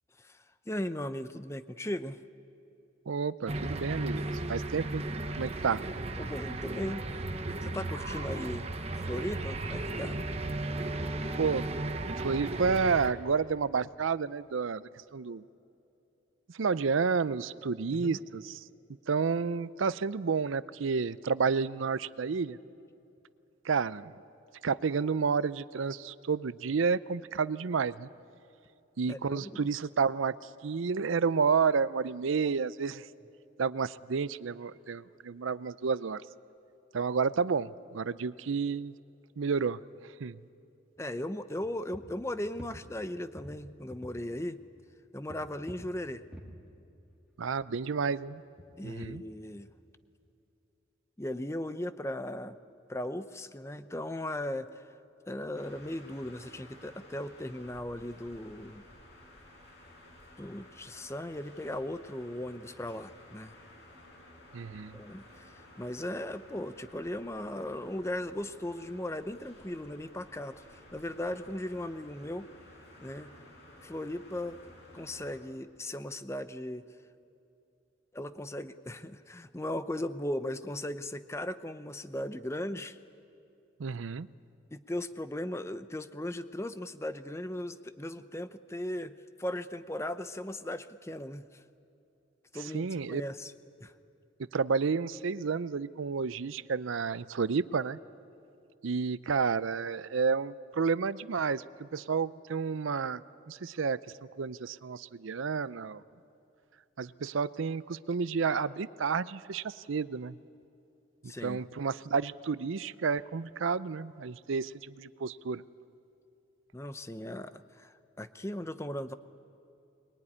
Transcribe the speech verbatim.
E aí, meu amigo, tudo bem contigo? Opa, tudo bem, amigo? Faz tempo, hein? Como é que tá? Tô bem, tô bem. Você tá curtindo aí Floripa? Como é que tá? Pô, Floripa agora deu uma baixada, né, da, da questão do, do final de ano, os Uhum. turistas. Então tá sendo bom, né? Porque trabalho ali no norte da ilha. Cara, ficar pegando uma hora de trânsito todo dia é complicado demais, né? E É quando os mesmo? turistas estavam aqui, era uma hora, uma hora e meia, às vezes dava um acidente, leva- deu- demorava umas duas horas. Então agora tá bom. Agora eu digo que melhorou. É, eu, mo- eu, eu, eu morei no norte da ilha também, quando eu morei aí. Eu morava ali em Jurerê. Ah, bem demais, hein? Uhum. E, e ali eu ia para para U F S C, né? Então é, era, era meio duro, né? Você tinha que ir até até o terminal ali do, do Tissan e ali pegar outro ônibus para lá, né? Uhum. Mas é, pô, tipo, ali é uma, um lugar gostoso de morar, é bem tranquilo, né? Bem pacato. Na verdade, como diria um amigo meu, né? Floripa consegue ser uma cidade, ela consegue, não é uma coisa boa, mas consegue ser cara como uma cidade grande Uhum. e ter os problemas, ter os problemas de trânsito numa cidade grande, mas ao mesmo tempo ter, fora de temporada, ser uma cidade pequena, né? Que todo mundo se Sim, eu, conhece. eu trabalhei uns seis anos ali com logística na, em Floripa, né? E, cara, é um problema demais, porque o pessoal tem uma. Não sei se é a questão da colonização açoriana, mas o pessoal tem costume de a- abrir tarde e fechar cedo, né? Sim. Então, para uma cidade turística é complicado, né? A gente ter esse tipo de postura. Não, sim. A, aqui onde eu tô morando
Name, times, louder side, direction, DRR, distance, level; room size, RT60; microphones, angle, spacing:
voice 1, 0.2-2.2 6.2-7.1 7.6-10.2 17.9-18.2 29.1-29.7 41.0-44.6 45.1-46.2 48.8-49.7 51.2-52.6 52.9-54.9 55.3-58.8 60.4-63.6 64.9-72.5 73.0-73.3 73.8-74.6 74.9-76.9 78.1-83.0 84.7-91.6 92.5-93.5 93.8-93.9 111.2-111.6 116.7-119.1, left 1 dB, 15° left, 12 dB, 0.6 m, -37 dB
voice 2, 3.1-5.0 5.4-5.8 11.4-11.7 12.2-15.4 16.5-18.6 19.1-22.6 23.6-24.1 24.6-28.1 29.0-30.3 30.6-33.1 33.6-36.2 36.9-38.9 39.4-39.8 40.2-40.4 47.4-48.4 48.8-49.2 64.5-65.0 83.8-84.3 92.7-93.2 94.5-98.0 98.8-104.0 104.4-106.0 107.0-110.4 111.4-115.6, right 5 dB, 80° right, 17 dB, 0.5 m, -30 dB
sound 1, 3.5-13.1, right 2 dB, 30° right, 1.1 m, -35 dB
sound 2, 40.9-41.1 41.6-43.1 43.4-44.2 45.2-47.1 47.5-49.7, equal, 5° right, 2.9 m, -50 dB
sound 3, 55.5-75.4, left 1 dB, 55° left, 6.4 m, -54 dB
23.5 x 21.5 x 9.9 m, 2.8 s
head